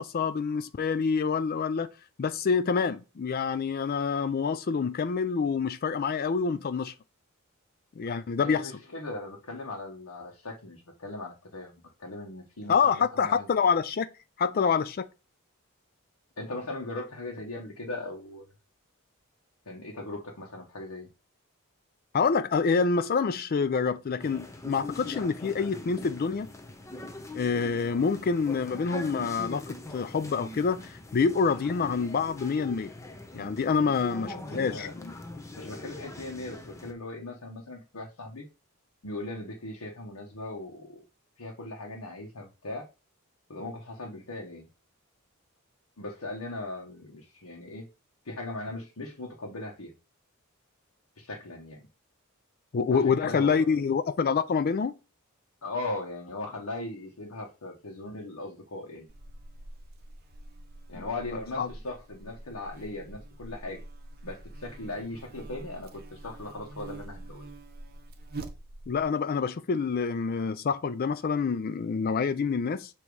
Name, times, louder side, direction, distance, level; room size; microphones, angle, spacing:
voice 1, 0.0-1.9 2.2-6.9 8.0-8.7 12.7-14.1 14.4-15.1 22.1-26.5 27.3-29.6 29.9-32.9 33.3-35.1 52.7-54.9 60.9-61.0 61.6-61.7 68.9-72.9, left 5 dB, 45° left, 0.4 m, -27 dB
voice 2, 8.4-13.5 16.4-18.5 19.7-21.1 33.8-34.9 35.6-38.5 39.0-41.0 41.4-42.9 43.5-44.7 46.0-47.9 48.2-49.9 51.2-51.9 52.9-53.8 55.6-59.1 60.9-63.8 64.2-67.4, left 2 dB, 80° left, 1.2 m, -39 dB
sound 1, 24.2-36.9, left 2 dB, 15° left, 0.7 m, -42 dB
Buzz, 59.1-69.0, right 2 dB, 45° right, 0.8 m, -45 dB
7.0 x 2.9 x 4.7 m
head